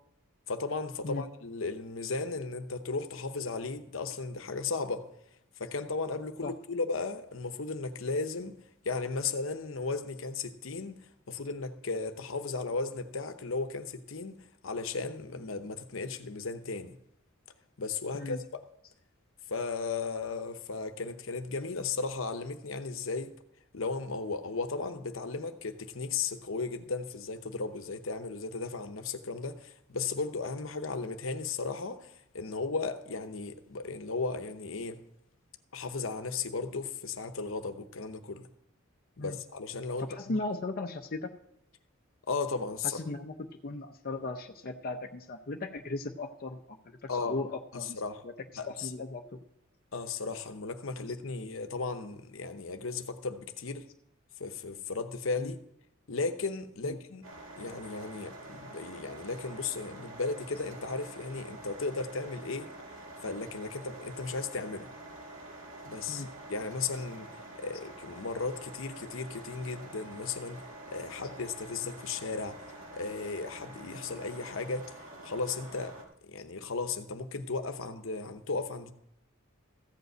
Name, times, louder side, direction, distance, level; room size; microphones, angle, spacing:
voice 1, 0.5-5.1 5.6-8.6 8.8-11.0 11.3-14.4 14.6-17.0 17.8-18.6 19.5-23.3 23.7-35.0 35.7-38.5 39.2-40.4 42.3-43.0 47.1-47.4 47.7-48.2 48.6-48.9 49.9-53.9 54.4-55.6 56.1-57.2 57.6-62.7 63.2-64.9 65.9-67.3 67.6-70.6 70.9-72.6 72.9-74.9 75.2-76.0 76.3-78.9, left 4 dB, 65° left, 0.9 m, -35 dB
voice 2, 40.0-41.3 42.8-43.3 43.6-48.3 48.7-49.4 55.4-55.5 56.8-57.0 66.1-66.3, left 2 dB, 45° left, 0.6 m, -37 dB
sound 1, 57.2-76.0, right 2 dB, 70° right, 2.2 m, -47 dB
14.5 x 5.3 x 7.9 m
head